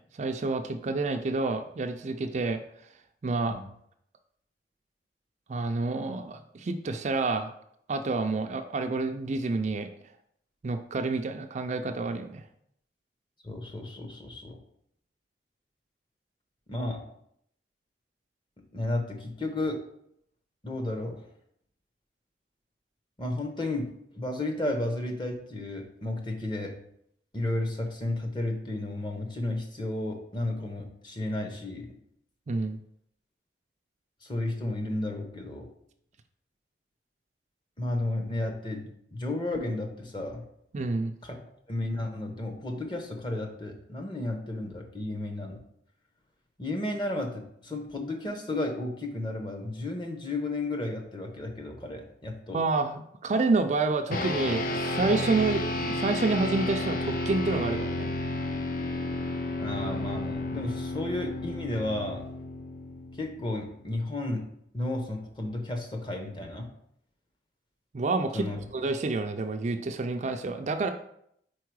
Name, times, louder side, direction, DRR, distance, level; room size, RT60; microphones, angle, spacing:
voice 1, 0.0-2.6 3.2-3.6 5.5-7.5 7.9-9.9 10.6-12.5 32.5-32.8 40.7-41.1 52.5-58.1 67.9-68.5 68.7-70.9, right 3 dB, 40° right, 6 dB, 0.4 m, -28 dB
voice 2, 13.4-14.6 16.7-17.0 18.7-19.8 20.6-21.3 23.2-26.8 27.3-31.9 34.2-35.7 37.8-40.4 41.2-41.4 41.7-45.6 46.6-52.6 59.6-62.2 63.2-64.5 64.7-66.7 68.3-68.6, left 2 dB, 25° left, 3 dB, 0.8 m, -33 dB
sound 1, 54.1-63.7, left 2 dB, 50° left, 0.6 m, -32 dB
4.7 x 4.3 x 4.7 m, 0.72 s
head